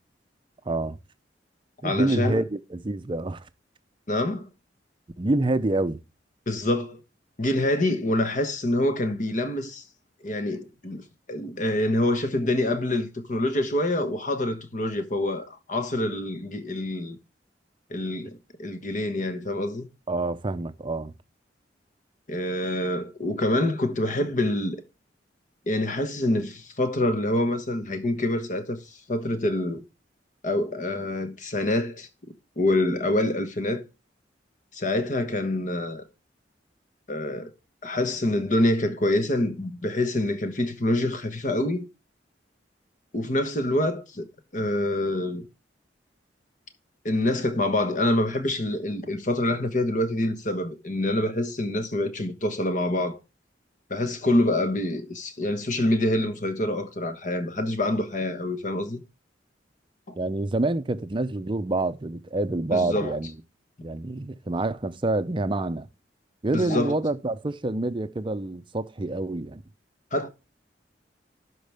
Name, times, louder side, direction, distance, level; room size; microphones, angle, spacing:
voice 1, 0.7-1.0 1.8-3.5 5.2-6.0 20.1-21.1 60.2-63.4 63.8-65.9 66.4-69.6, right 2 dB, 30° right, 0.5 m, -27 dB
voice 2, 1.8-2.4 4.1-4.5 6.5-7.0 7.4-9.8 10.2-11.0 11.3-17.2 17.9-19.9 22.3-24.8 25.7-29.8 30.4-32.1 32.6-33.8 34.7-36.0 37.1-37.5 37.8-41.9 43.1-44.3 44.5-45.5 47.0-53.2 53.9-59.0 60.1-60.2 62.7-63.1 66.5-67.0 70.1-70.3, left 1 dB, 45° left, 1.2 m, -26 dB
12.0 x 4.7 x 3.4 m
head